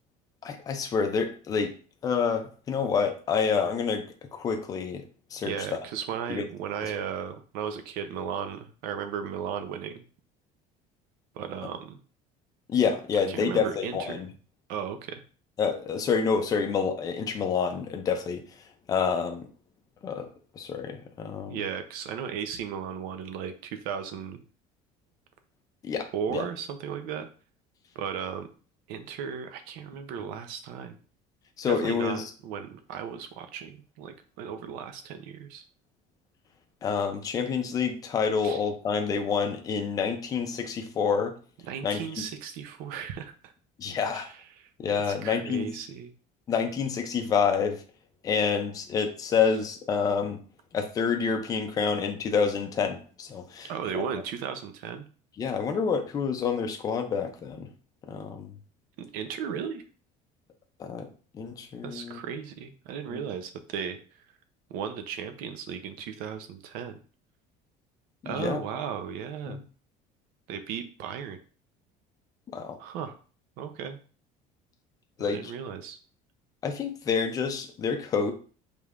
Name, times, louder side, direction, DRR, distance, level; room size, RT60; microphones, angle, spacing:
voice 1, 0.4-1.7 2.0-4.1 4.3-5.0 5.3-5.8 6.3-6.4 12.7-14.3 15.6-18.4 18.9-19.4 20.0-20.3 20.6-21.6 25.8-26.1 26.3-26.4 31.6-32.2 36.8-41.3 41.8-42.0 43.8-44.3 44.8-45.7 46.5-47.8 48.2-50.4 50.7-53.7 55.4-57.7 58.1-58.5 60.8-61.1 61.3-62.2 63.1-63.2 68.2-68.6 69.5-69.6 72.5-72.8 75.2-75.4 76.6-78.3, left 6 dB, 25° left, 5 dB, 0.5 m, -28 dB
voice 2, 5.4-10.0 11.3-12.0 13.3-14.2 14.7-15.2 21.5-24.4 26.1-27.3 27.9-28.5 28.9-31.0 31.6-35.6 38.4-38.6 41.7-43.3 44.1-44.3 44.5-44.7 45.1-46.1 53.7-55.1 59.0-59.8 61.8-64.0 64.7-67.0 68.2-69.6 70.5-71.4 72.8-73.2 73.6-74.0 75.2-76.0, right 7 dB, 65° right, 9 dB, 0.6 m, -35 dB
5.1 x 3.2 x 2.5 m, 0.39 s
cardioid pair, 175°, 16 cm